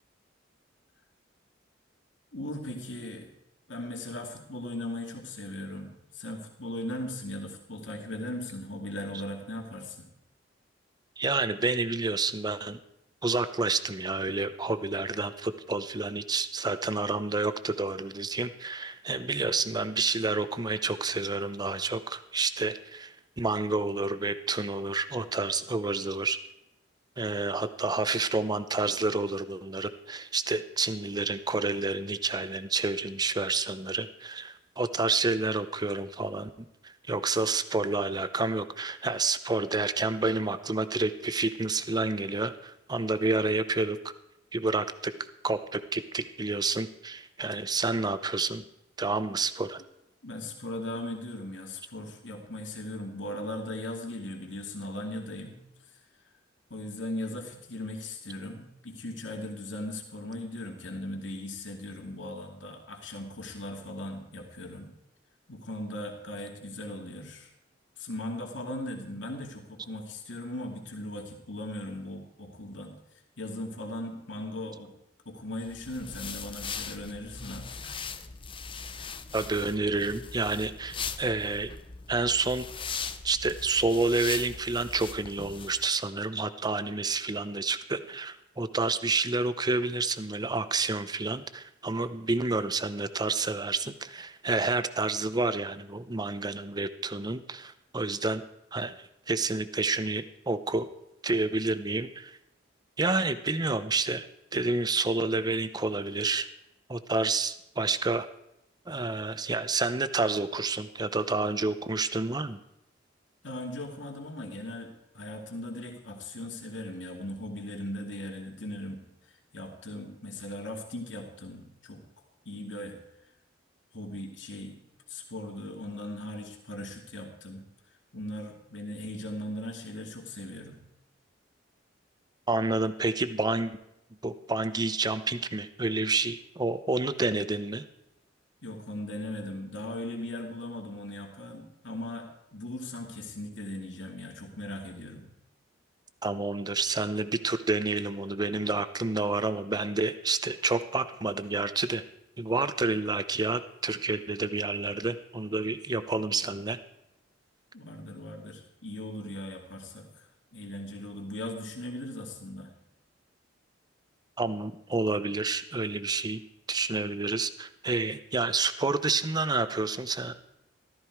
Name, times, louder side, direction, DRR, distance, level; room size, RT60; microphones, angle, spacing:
voice 1, 2.3-3.3 3.7-10.1 50.2-55.6 56.7-64.9 65.5-67.5 68.0-73.0 73.4-74.9 75.2-78.0 113.4-122.0 122.5-123.0 123.9-124.8 125.1-127.7 128.1-130.8 138.6-145.3 157.7-162.8, left 1 dB, 80° left, 2 dB, 2.5 m, -38 dB
voice 2, 11.2-12.8 13.2-26.4 27.2-36.5 36.8-44.0 44.5-45.2 45.4-48.7 49.0-49.8 79.3-81.7 82.1-82.7 83.2-98.4 98.7-99.0 99.3-100.9 101.2-102.4 103.0-104.3 104.5-106.5 106.9-108.3 108.9-112.6 132.5-133.8 134.2-137.8 146.2-152.0 152.4-156.8 164.4-166.4 166.7-170.3, right 3 dB, 20° right, 12 dB, 0.7 m, -29 dB
sound 1, 75.7-85.9, left 5 dB, 30° left, 0.8 m, -39 dB
14.0 x 14.0 x 4.7 m, 0.85 s
head